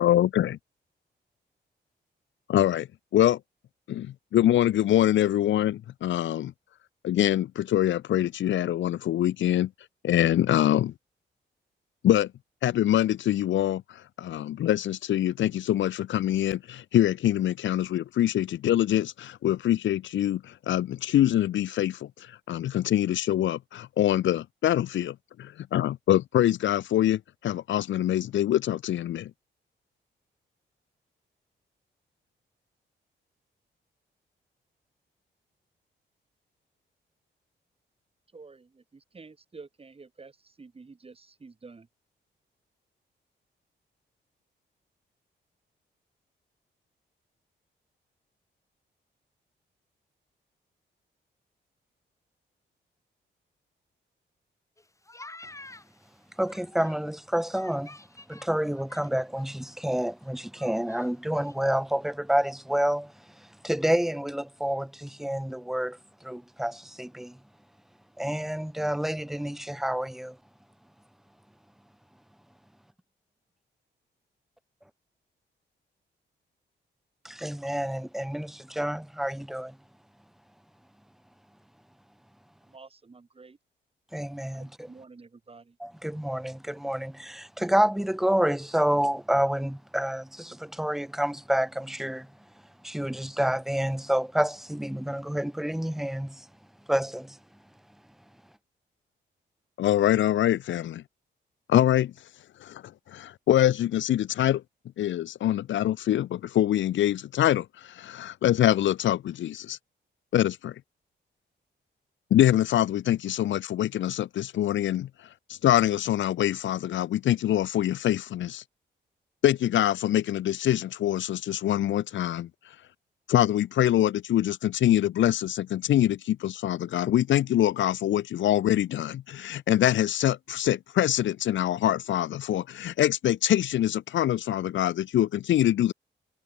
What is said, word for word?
Oh, okay. All right. Well, good morning. Good morning, everyone. Um, again, Pretoria, I pray that you had a wonderful weekend. And, um, but happy Monday to you all. Um, blessings to you. Thank you so much for coming in here at Kingdom Encounters. We appreciate your diligence. We appreciate you uh, choosing to be faithful, um, to continue to show up on the battlefield. Uh, but praise God for you. Have an awesome and amazing day. We'll talk to you in a minute. Tori, if you can't still can't hear Pastor C B, he just he's done. Okay, family, let's press on. Victoria will come back when she's can when she can. I'm doing well. Hope everybody's well today, and we look forward to hearing the word through Pastor C B. And uh, Lady Denisha, how are you? Amen. And, and Minister John, how are you doing? I'm awesome. I'm great. Amen. Good morning, everybody. Good morning. Good morning. To God be the glory. So uh, when uh, Sister Victoria comes back, I'm sure she will just dive in. So Pastor C B, we're going to go ahead and put it in your hands. Blessings. All right. All right, family. All right. Well, as you can see, the title is On the Battlefield. But before we engage the title, let's have a little talk with Jesus. Let us pray. Dear Heavenly Father, we thank you so much for waking us up this morning and starting us on our way, Father God. We thank you, Lord, for your faithfulness. Thank you, God, for making a decision towards us just one more time. Father, we pray, Lord, that you would just continue to bless us and continue to keep us, Father God. We thank you, Lord God, for what you've already done. And that has set, set precedence in our heart, Father, for expectation is upon us, Father God, that you will continue to do that.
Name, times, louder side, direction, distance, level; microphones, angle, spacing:
voice 1, 0.0-0.6 2.5-2.9 3.1-3.4 3.9-4.1 4.3-6.5 7.0-9.7 10.0-10.9 12.0-12.3 12.6-13.8 14.2-22.1 22.5-25.1 25.4-29.3 99.8-101.0 101.7-102.1 102.6-102.8 103.1-104.6 105.0-107.6 107.9-109.8 110.3-110.7 112.3-115.1 115.6-118.6 119.4-122.5 123.3-135.9, left 12 dB, 80° left, 0.9 m, -24 dB
voice 2, 38.3-41.9 82.7-83.6 84.4-85.8, right 4 dB, 30° right, 7.5 m, -50 dB
sound 1, 54.8-57.0 57.5-59.4 59.7-59.8 60.0-61.1 61.4-61.6, left 2 dB, 15° left, 6.5 m, -48 dB
voice 3, 56.4-58.0 58.3-67.4 68.2-70.4 77.2-79.8 84.1-84.9 85.8-92.3 92.8-96.5 96.9-97.4, equal, ahead, 0.5 m, -29 dB
cardioid pair, 105°, 19 cm